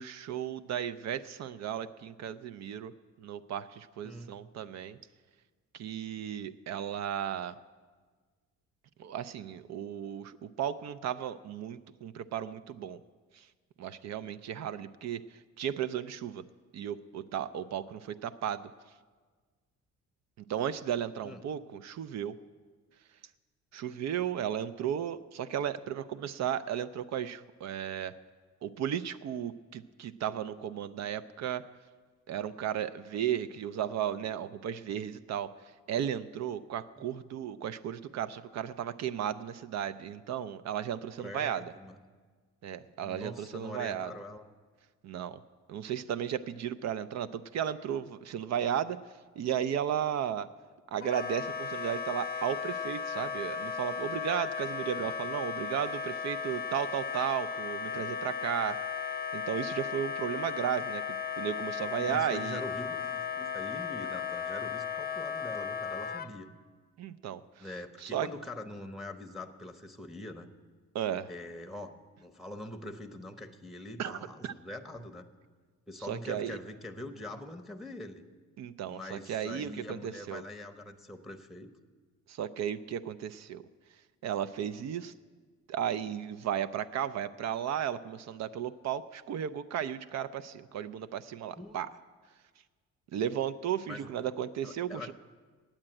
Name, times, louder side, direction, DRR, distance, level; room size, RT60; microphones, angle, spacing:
voice 1, 0.0-2.9 3.2-5.0 5.7-7.5 9.0-13.0 13.4-13.5 13.8-15.2 15.6-16.4 16.7-18.7 20.5-22.4 23.7-28.1 28.6-31.6 32.3-35.5 35.9-41.6 42.6-44.1 45.0-45.4 45.7-49.0 49.4-50.5 50.9-58.8 59.3-62.6 67.0-67.6 68.0-68.3 70.9-71.3 74.0-74.2 74.4-74.5 76.1-76.6 78.6-80.4 82.3-83.6 84.2-85.1 85.7-91.9 93.1-95.1, right 9 dB, 65° right, 13 dB, 0.5 m, -34 dB
voice 2, 41.2-42.0 43.0-44.4 54.9-55.2 57.9-58.1 61.9-66.5 67.6-70.5 71.3-71.9 72.2-75.2 75.9-78.2 78.9-81.7 91.6-91.8 93.9-94.1 94.6-95.1, left 1 dB, ahead, 6 dB, 0.7 m, -44 dB
Wind instrument woodwind instrument, 51.0-66.3, left 6 dB, 30° left, 0.5 m, -36 dB
8.7 x 8.7 x 8.9 m, 1.5 s
cardioid pair, 90°, 30 cm